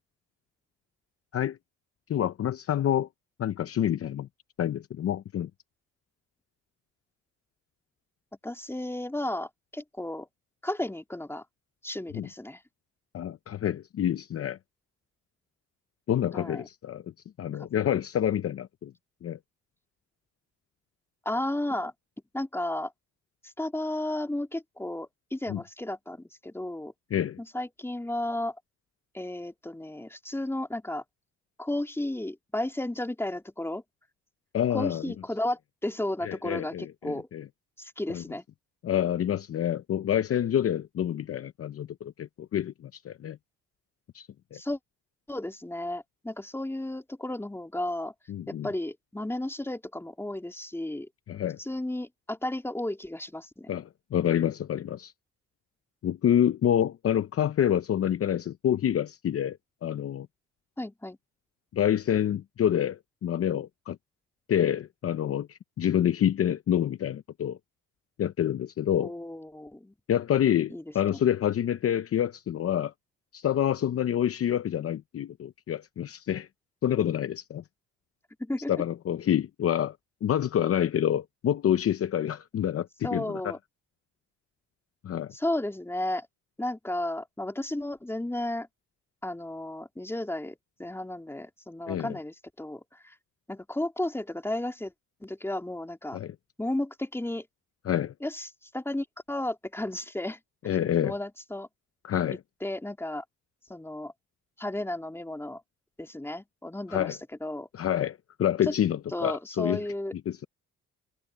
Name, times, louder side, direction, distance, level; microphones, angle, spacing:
voice 1, 2.1-3.1 3.4-4.3 4.6-5.5 12.1-12.3 13.1-14.6 16.1-17.0 17.4-18.9 19.2-19.4 25.5-25.6 27.1-27.4 34.5-35.0 36.2-37.4 38.1-38.2 38.8-42.7 43.0-43.4 44.1-44.6 48.3-48.7 51.3-51.6 53.7-55.1 56.0-60.3 61.7-64.0 64.5-67.6 68.2-69.1 70.1-72.9 73.3-76.5 76.8-77.6 78.7-80.0 80.2-83.5 85.0-85.3 91.9-92.2 96.1-96.3 97.9-98.1 100.6-101.1 102.0-102.4 106.9-107.1 107.7-109.8 110.1-110.5, left 10 dB, 50° left, 0.7 m, -27 dB
voice 2, 8.4-10.3 10.6-11.4 11.8-12.6 16.3-16.7 21.3-21.9 22.3-22.9 23.4-26.9 27.4-28.6 29.1-31.0 31.6-33.8 34.7-37.3 37.8-38.4 44.5-44.8 45.3-48.1 48.5-51.1 51.6-53.7 60.8-61.2 69.0-69.9 70.7-71.2 78.4-78.7 83.0-83.6 85.3-86.3 86.6-88.7 89.2-93.1 93.5-94.9 95.2-96.2 96.6-97.5 98.2-100.4 101.0-101.7 102.6-103.2 103.7-104.1 104.6-105.6 106.0-107.7 108.7-108.8 109.1-110.2, left 1 dB, 10° left, 3.5 m, -33 dB
cardioid pair, 90°, 30 cm